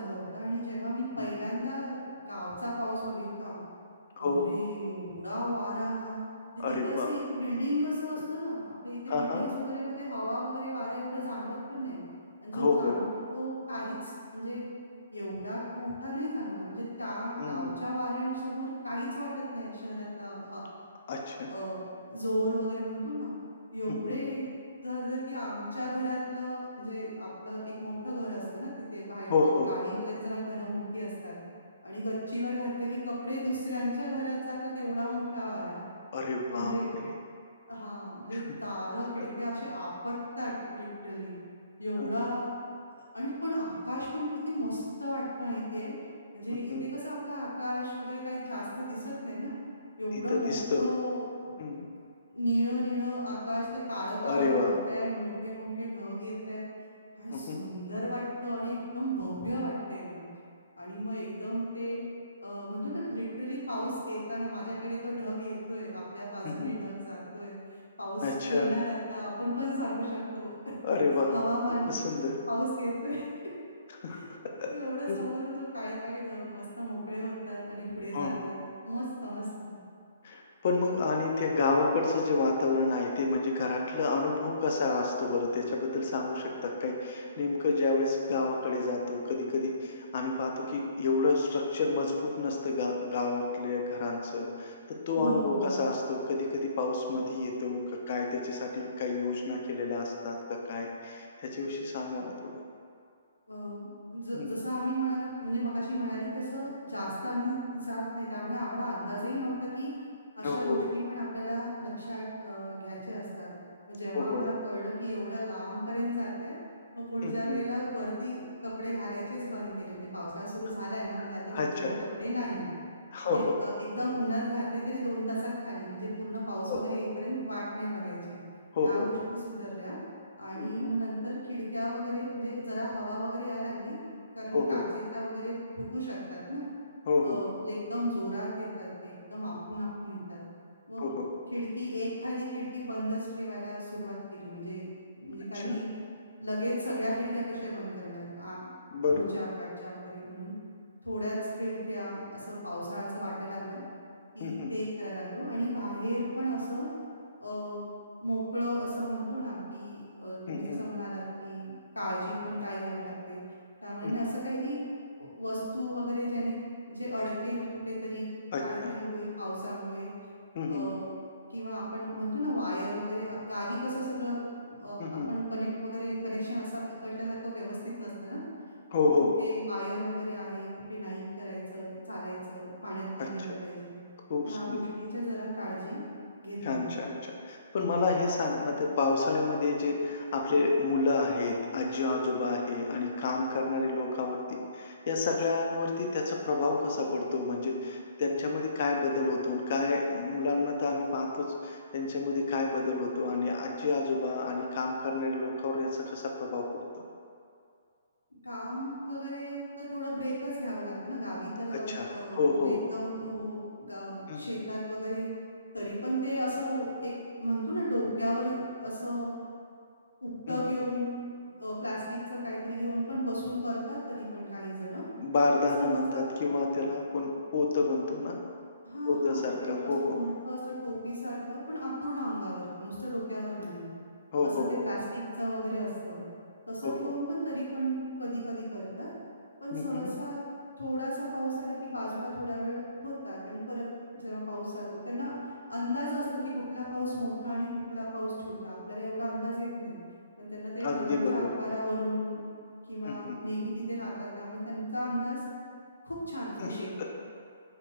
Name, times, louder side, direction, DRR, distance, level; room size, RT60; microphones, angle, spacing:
voice 1, 0.0-3.6 4.2-6.2 6.7-12.0 12.4-14.6 15.1-20.6 21.5-23.3 23.7-24.5 24.8-31.4 31.8-35.8 36.5-37.0 37.7-41.3 41.8-42.5 42.9-45.9 46.3-49.5 50.0-51.9 52.3-56.6 57.2-60.3 60.8-62.0 62.4-67.6 68.0-70.7 71.3-71.9 72.5-73.2 74.1-79.8 95.1-95.8 103.5-109.9 110.4-113.5 113.9-116.6 116.9-122.7 123.2-128.4 128.8-129.1 129.4-130.0 130.4-134.0 134.3-136.7 137.2-140.4 140.9-141.0 141.5-144.9 145.2-145.9 146.4-148.7 149.1-150.5 151.0-153.8 154.3-156.9 157.4-157.9 158.2-163.4 163.8-164.8 165.2-166.5 167.0-168.3 168.6-170.1 170.7-171.1 171.5-178.4 178.9-179.0 179.4-184.0 184.5-186.0 186.4-187.1 208.4-215.3 215.7-217.1 217.4-219.3 220.2-221.0 221.4-225.0 225.6-226.3 228.8-229.7 230.0-233.9 234.6-236.2 236.7-239.1 239.6-240.4 240.8-243.8 244.1-245.4 245.7-250.0 250.4-252.4 252.9-255.4 256.0-257.0, equal, 80° left, -6 dB, 0.7 m, -34 dB
voice 2, 6.6-7.1 9.1-9.5 12.5-13.0 17.4-17.7 21.1-21.5 23.9-24.4 29.3-29.7 36.1-37.1 38.3-38.4 42.0-42.3 46.5-46.8 50.1-50.8 51.6-51.9 54.2-54.8 57.3-57.6 66.4-66.8 68.2-68.7 70.8-71.4 71.9-72.4 74.0-74.7 75.1-75.2 78.1-78.4 80.2-102.5 104.3-104.5 110.4-110.8 114.1-114.5 117.2-117.6 121.5-121.9 123.1-123.6 126.7-127.0 128.7-129.1 130.5-130.9 134.5-134.8 137.1-137.4 141.0-141.3 145.5-145.8 148.9-149.3 154.4-154.7 160.5-160.8 164.0-164.1 168.5-168.9 170.5-170.9 175.0-175.3 178.9-179.3 183.2-183.3 184.3-184.8 186.6-187.1 187.4-206.7 211.7-212.8 214.3-214.6 220.5-220.8 225.2-228.4 229.1-230.2 234.3-234.9 236.8-237.1 239.7-240.1 250.8-251.5 253.0-253.4 256.6-256.7 257.0-257.1, left 3 dB, 45° left, 1 dB, 0.3 m, -29 dB
2.8 x 2.2 x 3.1 m, 2.3 s
figure-of-eight pair, 130°, 0 cm